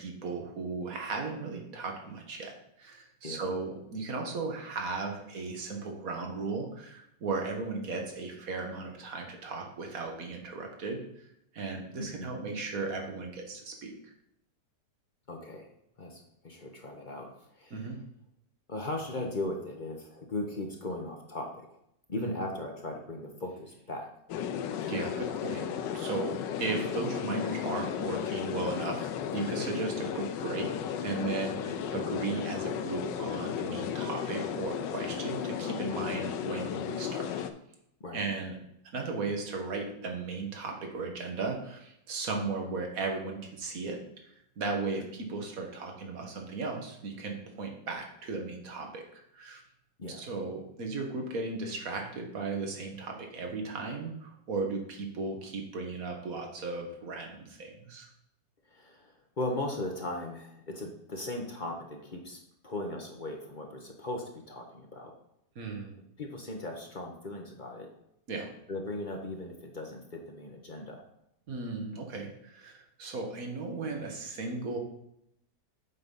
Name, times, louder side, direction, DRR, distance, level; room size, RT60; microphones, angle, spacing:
voice 1, 0.0-11.0 11.5-13.9 17.7-18.0 22.1-22.3 24.9-25.7 25.9-29.1 29.3-30.7 31.0-37.3 38.1-38.5 38.9-44.0 44.6-45.0 45.3-49.0 49.3-49.6 50.2-58.1 65.5-65.9 68.3-68.5 71.5-74.8, right 3 dB, 55° right, 2 dB, 1.7 m, -36 dB
voice 2, 15.3-15.7 16.0-17.9 18.7-21.7 22.1-24.1 36.9-37.0 38.0-38.2 50.0-50.2 58.7-65.1 66.2-67.9 68.7-71.0, left 2 dB, 35° left, 1 dB, 0.8 m, -38 dB
sound 1, 24.3-37.5, left 8 dB, 90° left, 1.3 m, -34 dB
7.8 x 3.9 x 5.4 m, 0.78 s
omnidirectional pair, 1.9 m